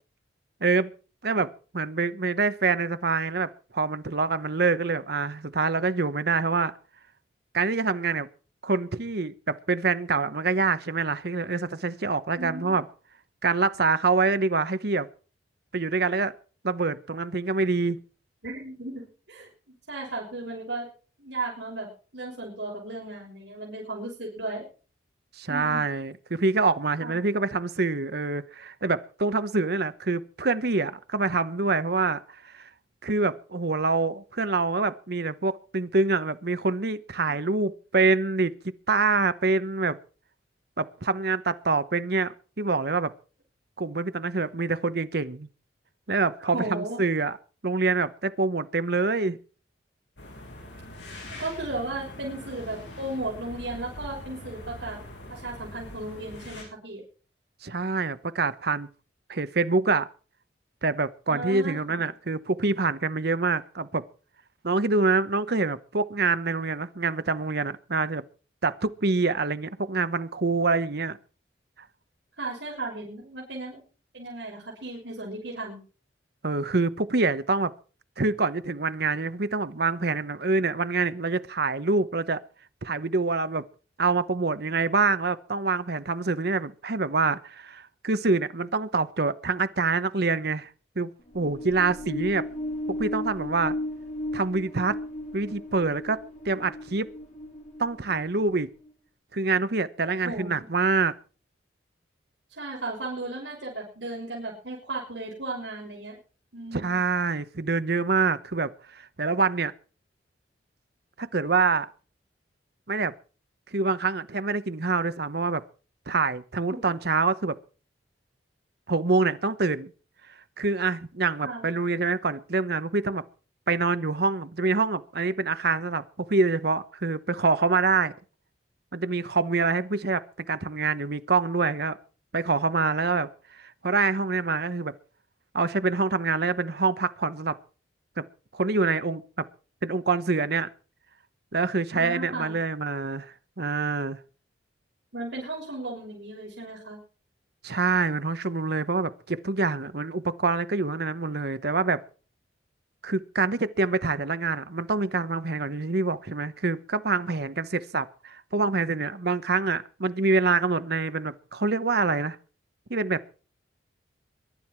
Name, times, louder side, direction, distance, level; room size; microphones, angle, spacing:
voice 1, 1.2-6.7 7.5-8.3 8.6-12.8 13.4-15.1 15.7-16.3 16.6-18.0 25.4-32.2 32.4-32.7 33.0-38.5 38.9-40.0 40.8-43.1 43.8-45.5 46.1-47.4 47.6-49.4 57.6-58.9 59.3-60.1 60.8-64.0 64.6-68.2 68.6-71.2 76.4-77.7 78.2-82.4 82.8-83.6 84.0-90.7 91.0-91.1 91.3-92.4 92.9-93.7 94.3-95.0 95.3-96.2 96.4-97.1 97.8-98.7 99.3-101.1 106.7-109.7 111.2-111.9 112.9-113.1 113.7-115.6 116.1-117.6 118.9-119.9 120.6-123.2 123.7-128.1 128.9-130.2 130.5-132.0 132.3-133.3 133.6-134.9 135.5-137.6 138.2-138.3 138.5-139.5 139.8-140.7 141.5-144.2 147.6-152.0 153.0-162.4 162.9-163.3, right 4 dB, 60° right, 1.0 m, -26 dB
voice 2, 12.3-12.8 18.4-20.9 21.2-21.9 22.1-24.6 25.5-25.8 27.0-27.2 46.4-47.0 51.3-55.0 55.3-57.0 61.3-62.1 72.4-73.8 74.1-75.8 100.2-100.7 102.6-106.2 106.5-107.0 116.7-116.8 121.4-121.7 141.9-142.5 145.1-147.0, right 2 dB, 80° right, 6.2 m, -35 dB
sound 1, 50.2-56.6, left 1 dB, 75° left, 8.0 m, -43 dB
sound 2, 91.2-98.9, left 1 dB, 45° left, 5.4 m, -36 dB
22.5 x 11.5 x 4.6 m
head